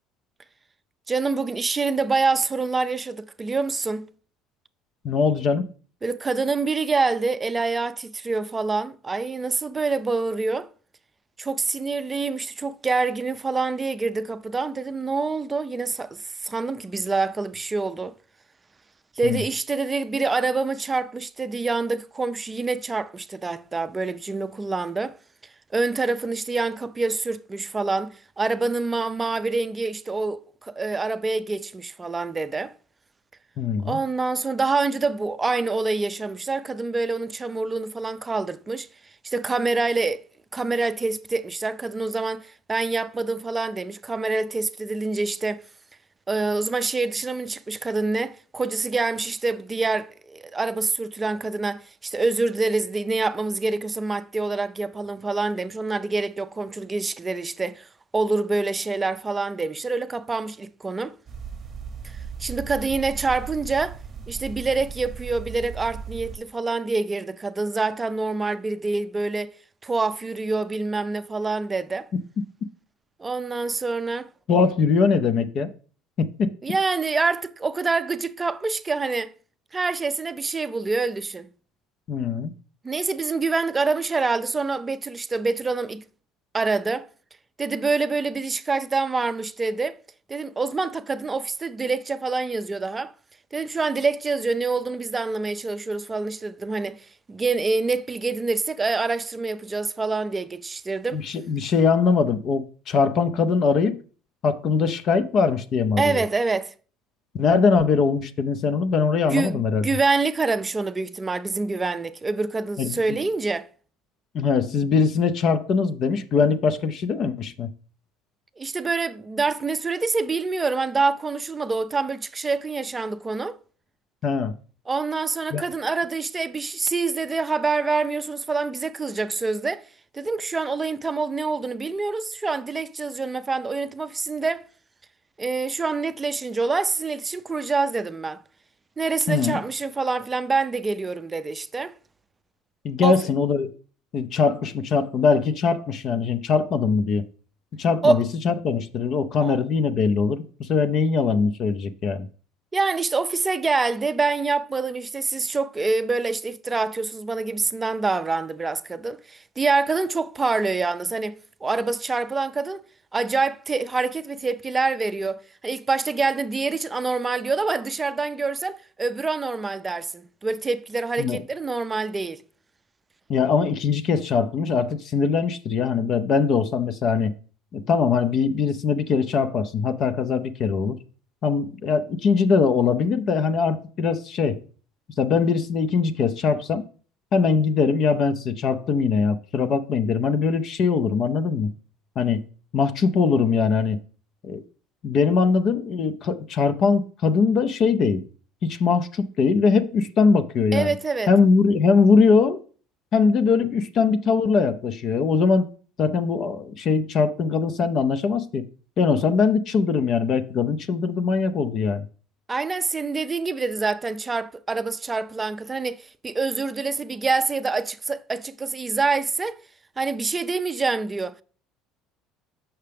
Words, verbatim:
Canım bugün iş yerinde bayağı sorunlar yaşadık biliyor musun? Ne oldu canım? Böyle kadının biri geldi, el ayağı titriyor falan. Ay nasıl böyle bağırıyor? Çok sinirliyim işte çok gerginim falan diye girdi kapıdan. Dedim ne oldu? Yine sa- sandım ki bizle alakalı bir şey oldu. Dedi Hmm. işte dedi biri arabamı çarpmış dedi. Yandaki komşu yine çarpmış dedi hatta. Böyle bir cümle kullandı. Ön tarafını işte yan kapıya sürtmüş falan. Arabanın ma- mavi rengi işte o e, arabaya geçmiş falan dedi. Hmm. Ondan sonra daha önce de bu aynı olayı yaşamışlar. Kadın böyle onun çamurluğunu falan kaldırtmış. İşte kamerayla kamerayla tespit etmişler. Kadın o zaman ben yapmadım falan demiş. Kamerayla tespit edilince işte e, o zaman şehir dışına mı çıkmış kadın ne? Kocası gelmiş işte diğer e, arabası sürtülen kadına işte özür dileriz de ne yapmamız gerekiyorsa maddi olarak yapalım falan demiş. Onlar da gerek yok komşuluk ilişkileri işte olur böyle şeyler falan demişler. Öyle kapanmış ilk konu. Şimdi kadın yine çarpınca işte bilerek yapıyor, bilerek art niyetli falan diye girdi. Kadın zaten normal biri değil, böyle tuhaf yürüyor bilmem ne falan dedi. Ondan sonra Tuhaf yürüyor ne demek ya? yani artık o kadar gıcık kapmış ki hani her şeysine bir şey buluyor öyle düşün. Hmm. Neyse bizim güvenlik aramış herhalde. Sonra Betül işte Betül Hanım ilk aradı. Dedi böyle böyle bir şikayet eden varmış dedi. Dedim o zaman ta kadın ofiste dilekçe falan yazıyor daha. Dedim şu an dilekçe yazıyor. Ne olduğunu biz de anlamaya çalışıyoruz falan işte dedim. Hani gen, e, net bilgi edinirsek e, araştırma yapacağız falan diye geçiştirdim. Bir şey, bir şey anlamadım. O çarpan kadın arayıp hakkında şikayet varmış diye mi arıyor? Evet, evet. Nereden haberi olmuş dedin sen onu? Ben orayı anlamadım Gü- herhalde. güvenlik aramış onu büyük ihtimal bizim güvenlik. Öbür kadın E, söyleyince. he, siz birisine çarptınız demiş. Güvenlik başka bir şey dememiş mi? İşte böyle artık ne söylediyse bilmiyorum. Hani daha konuşulmadı o. Tam böyle çıkışa yakın yaşandı konu. Ha. Ondan sonra Ya, kadın aradı işte "E, bir, şey- siz dedi haber vermiyorsunuz falan bize kızacak sözde. Dedim ki şu an olayın tam ol, ne olduğunu bilmiyoruz. Şu an dilekçe yazıyorum efendim o yönetim ofisinde. E, şu an netleşince olay sizinle iletişim kuracağız dedim ben. Neresine hı. çarpmışım falan filan ben de geliyorum dedi işte. E, Of, Gelsin o da e, çarpmış mı çarpma. Belki çarpmış yani. Şimdi çarpmadın mı diyor. o, Çarpmadıysa çarpmamıştır. O kamerada yine belli olur. Bu sefer neyin yalanını söyleyecek yani? Yani işte ofise geldi. Ben yapmadım işte siz çok e, böyle işte iftira atıyorsunuz bana gibisinden davrandı biraz kadın. Diğer kadın çok parlıyor yalnız. Hani o arabası çarpılan kadın acayip te- hareket ve tepkiler veriyor. Hani ilk başta geldiğinde diğeri için anormal diyordu ama dışarıdan görsen öbürü anormal dersin. Böyle tepkileri, hareketleri normal değil. Ya ama ikinci kez çarpılmış artık sinirlenmiştir ya hani ben, ben de olsam mesela hani e, tamam hani bir, birisine bir kere çarparsın hata kaza bir kere olur. Tam ya, ikincide de olabilir de hani artık biraz şey mesela ben birisine ikinci kez çarpsam hemen giderim ya ben size çarptım yine ya kusura bakmayın derim. Hani böyle bir şey olurum anladın mı? Hani mahcup olurum yani hani e, benim anladığım e, ka- çarpan kadın da şey değil hiç mahcup değil ve hep üstten bakıyor yani. Evet, evet. Hem vur, hem vuruyor hem de böyle bir üstten bir tavırla yaklaşıyor. O zaman zaten bu şey çarptığın kadın seninle anlaşamaz ki. Ben olsam ben de çıldırırım yani. Belki kadın çıldırdı manyak oldu yani. Aynen senin dediğin gibi dedi zaten çarp, arabası çarpılan kadın. Hani bir özür dilese bir gelse ya da açıksa, açıklasa izah etse hani bir şey demeyeceğim diyor.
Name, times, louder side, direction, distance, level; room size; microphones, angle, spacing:
voice 1, 1.1-4.1 6.0-10.7 11.4-18.1 19.2-25.2 25.7-32.7 33.8-38.9 39.2-40.2 40.5-45.6 46.3-57.9 58.1-61.1 62.0-64.0 64.3-69.5 69.8-72.1 73.2-74.3 76.6-79.3 79.7-81.5 82.8-86.0 86.5-87.1 87.6-90.0 90.3-93.1 93.5-101.2 106.0-106.7 109.3-113.7 118.6-123.6 124.9-129.8 130.1-134.7 135.4-138.4 139.0-141.9 143.0-143.2 148.0-148.2 149.4-149.6 152.7-161.4 161.6-162.8 163.1-172.4 200.7-201.3 212.5-219.6 220.0-221.4, right 3 dB, 20° right, 0.4 m, -26 dB
voice 2, 5.0-5.7 19.2-19.4 33.6-34.0 74.5-75.7 76.2-76.5 82.1-82.5 101.1-104.0 104.4-106.2 107.3-109.8 112.8-113.2 114.3-117.7 124.2-124.5 125.5-125.6 139.3-139.6 142.8-143.7 144.1-147.3 147.8-152.3 171.2-171.4 173.3-177.3 177.7-181.0 181.4-184.6 185.2-186.8 187.3-191.7 192.2-192.4 192.7-194.0 194.4-194.6 195.0-198.2 198.6-200.9 201.3-202.6 203.1-205.7 206.0-208.7 209.0-212.0, left 5 dB, 50° left, 0.5 m, -21 dB
sound 1, 61.3-66.4, right 6 dB, 40° right, 0.8 m, -37 dB
6.5 x 5.7 x 3.4 m
supercardioid pair, 95°, 0 cm